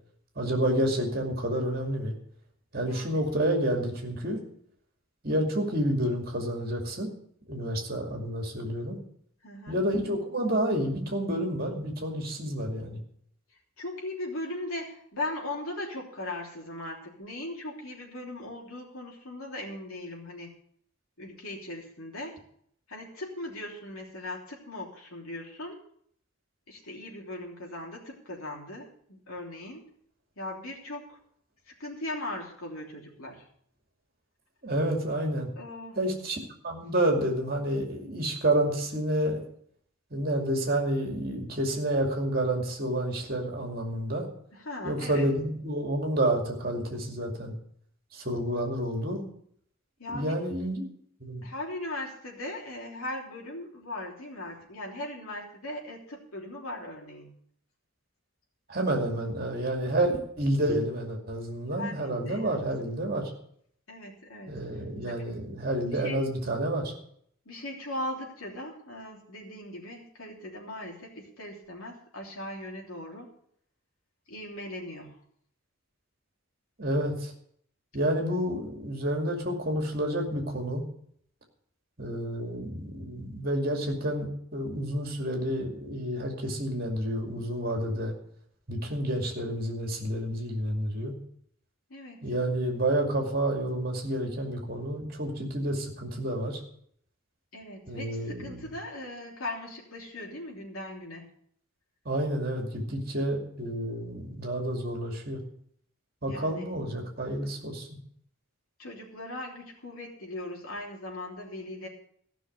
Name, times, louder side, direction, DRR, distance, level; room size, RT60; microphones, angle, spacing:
voice 1, 0.4-2.1 2.7-4.4 5.2-7.1 7.5-9.0 9.7-13.0 34.6-35.5 36.0-36.4 36.6-39.4 40.1-44.3 44.8-47.5 48.1-49.2 50.1-50.8 51.2-51.4 58.7-63.3 64.5-66.9 76.8-77.3 77.9-80.8 82.0-88.1 88.7-91.2 92.2-96.6 97.9-98.6 102.1-105.4 106.2-107.9, right 1 dB, 45° right, 2 dB, 2.5 m, -29 dB
voice 2, 2.9-3.3 9.4-9.8 13.8-20.5 21.2-22.4 22.9-25.8 26.7-29.8 30.4-31.2 31.8-33.5 35.5-36.0 44.5-45.3 50.0-50.4 51.4-57.3 61.8-62.6 63.9-64.6 65.1-65.4 65.9-66.2 67.5-73.3 74.3-75.1 91.9-92.3 97.5-101.3 106.3-106.7 108.8-111.9, left 1 dB, 80° left, -1 dB, 3.4 m, -39 dB
15.0 x 6.1 x 8.0 m, 0.65 s
head